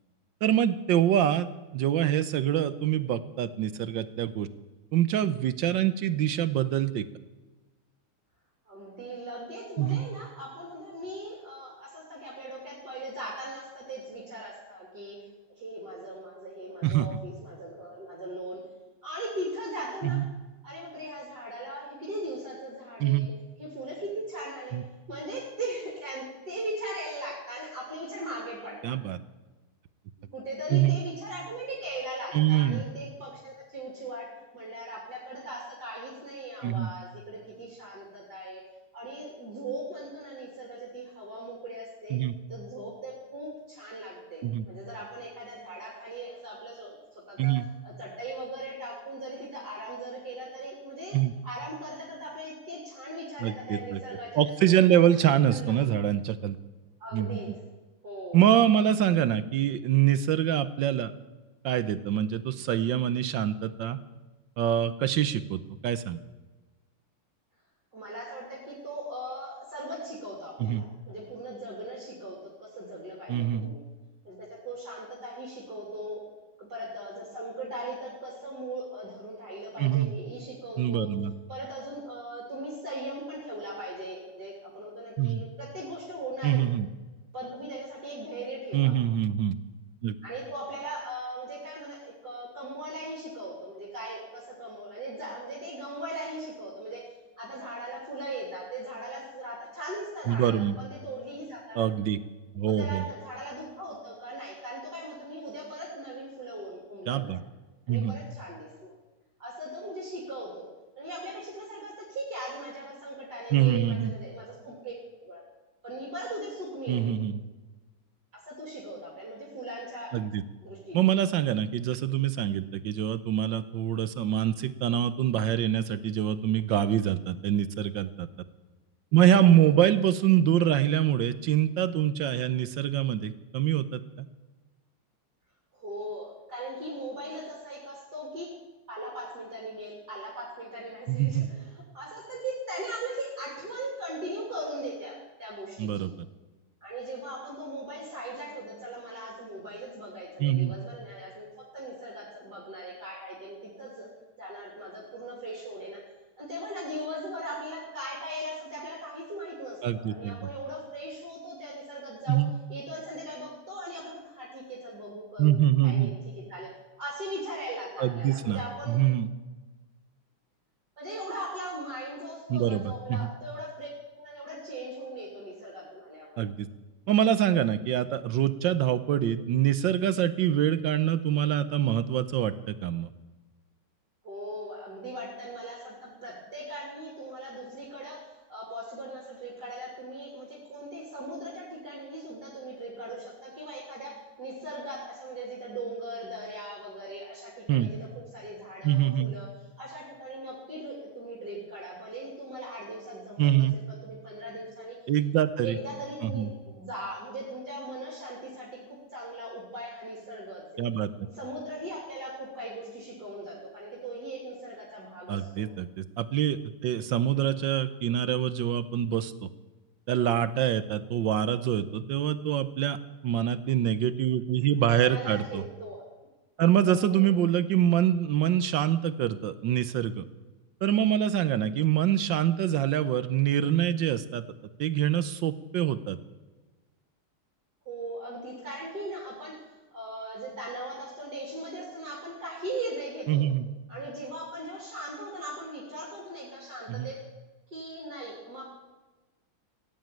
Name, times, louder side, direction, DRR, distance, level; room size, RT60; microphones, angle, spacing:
voice 1, 0.4-1.5 1.7-4.5 4.9-7.0 9.8-10.0 16.8-17.1 20.0-20.3 23.0-23.3 24.7-24.8 28.8-29.2 30.7-31.0 32.3-32.8 36.6-36.9 42.1-42.3 44.4-44.7 47.4-47.6 51.1-51.3 53.4-54.0 54.4-56.6 57.1-57.4 58.3-61.1 61.6-64.0 64.6-66.2 70.6-70.8 73.3-73.7 79.8-80.1 80.8-81.3 85.2-85.4 86.4-86.9 88.7-89.6 90.0-90.2 100.3-100.8 101.8-102.2 102.5-103.0 107.1-107.4 107.9-108.2 113.5-114.1 116.9-117.4 120.1-120.4 120.9-128.3 129.1-134.3 141.1-141.4 145.8-146.3 150.4-150.7 159.8-160.4 162.3-162.5 165.4-166.1 168.0-168.6 168.9-169.3 172.5-173.3 176.4-176.7 177.1-183.1 197.7-197.9 198.8-199.3 203.4-203.7 205.1-205.8 206.2-206.5 210.8-211.1 215.3-219.5 220.1-223.0 223.2-225.6 226.6-230.2 230.8-234.4 234.8-236.2 243.3-243.7 246.9-247.1, right 11 dB, 70° right, 14 dB, 1.3 m, -25 dB
voice 2, 8.7-15.2 15.6-18.6 19.0-20.2 20.6-23.3 23.6-24.8 25.1-28.9 30.3-34.3 34.5-38.6 38.9-42.2 42.5-47.5 47.8-51.2 51.4-55.7 57.0-57.5 58.0-58.4 67.9-73.8 74.2-76.2 76.6-81.1 81.5-86.6 87.3-88.9 90.2-97.0 97.4-101.9 102.6-107.4 107.9-108.9 109.4-110.7 111.0-114.9 115.2-115.4 115.8-117.2 118.3-120.1 120.6-121.1 129.3-129.7 135.7-138.5 138.9-146.1 146.8-151.5 151.7-154.1 154.4-156.0 156.4-162.4 162.7-165.6 165.8-166.7 167.0-169.2 171.0-176.4 184.2-199.5 199.8-205.1 205.6-210.8 211.2-215.7 224.8-226.0 226.8-227.4 237.8-239.5 239.9-243.5 243.9-247.2 247.7-248.6, right 1 dB, 50° right, -3 dB, 3.4 m, -39 dB
16.5 x 9.4 x 9.0 m, 1.2 s
omnidirectional pair, 2.3 m